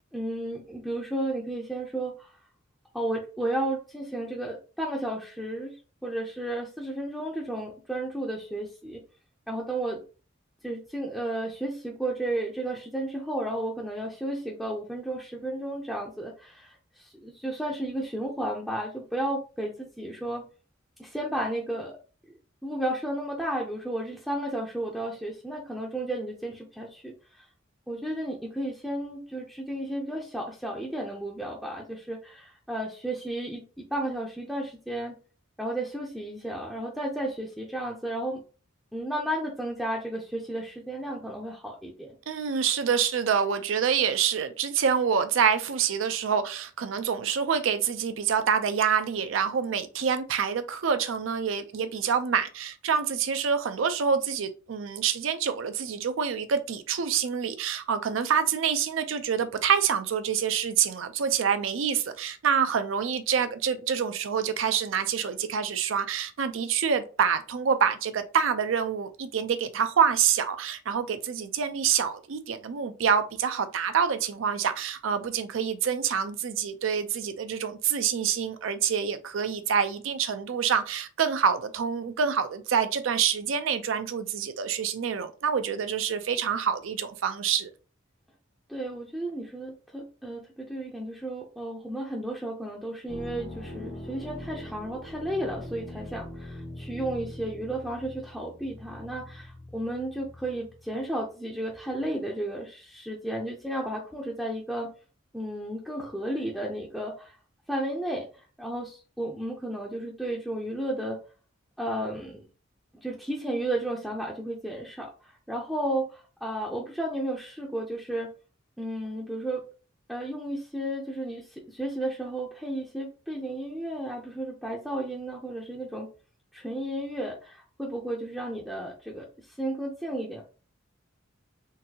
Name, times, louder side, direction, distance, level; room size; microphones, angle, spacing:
voice 1, 0.1-2.3 2.9-5.8 6.0-9.0 9.5-10.0 10.6-20.4 21.0-22.0 22.6-27.5 27.9-35.1 35.6-38.4 38.9-42.1 88.7-104.9 105.3-107.4 107.7-111.2 111.8-112.5 113.0-118.3 118.8-119.6 120.1-126.1 126.5-129.3 129.6-130.4, right 1 dB, ahead, 0.5 m, -33 dB
voice 2, 42.3-87.7, right 7 dB, 70° right, 0.4 m, -26 dB
sound 1, 93.1-101.0 101.7-102.1, left 1 dB, 80° left, 1.8 m, -42 dB
3.9 x 2.6 x 2.7 m
head